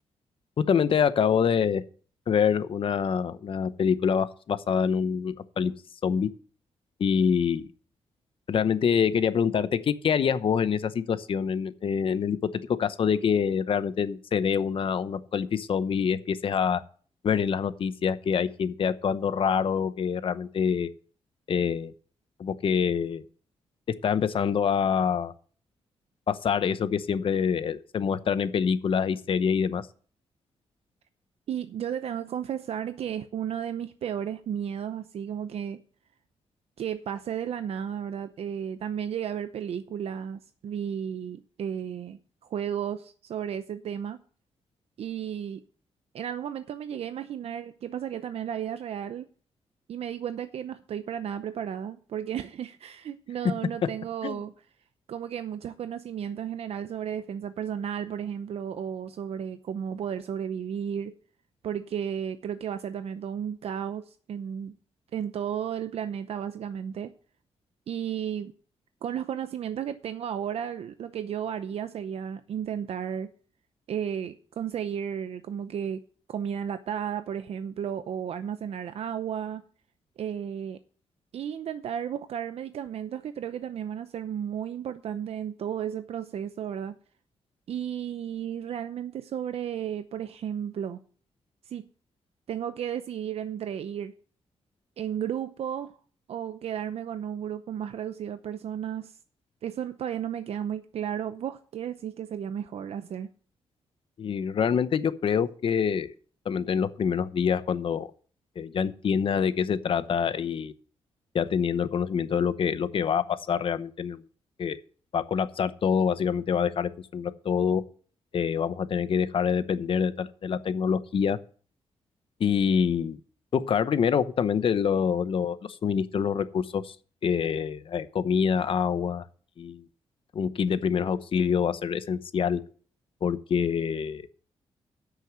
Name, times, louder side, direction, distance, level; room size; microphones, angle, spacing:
voice 1, 0.6-1.8 2.3-5.7 6.0-6.3 7.0-7.7 8.5-12.4 12.7-16.8 17.2-20.9 21.5-21.9 22.4-23.2 24.0-25.3 26.3-29.8 54.2-54.4 104.2-106.1 106.4-108.1 108.6-110.7 111.3-114.2 114.6-114.8 115.1-117.8 118.3-121.4 122.4-123.2 123.5-127.0 127.2-129.2 129.6-129.8 130.3-132.6 133.2-134.3, left 7 dB, 55° left, 0.8 m, -26 dB
voice 2, 31.5-35.8 36.8-44.2 45.0-45.6 46.1-49.3 49.9-54.5 55.1-61.1 61.6-64.7 65.1-67.1 67.9-68.5 69.0-73.3 73.9-76.0 76.3-79.6 80.2-80.8 81.3-86.9 87.7-91.0 91.7-91.8 92.5-94.1 95.0-96.0 96.3-99.2 99.6-103.3, right 9 dB, 70° right, 0.7 m, -33 dB
9.8 x 6.5 x 7.5 m
cardioid pair, 125°, 11 cm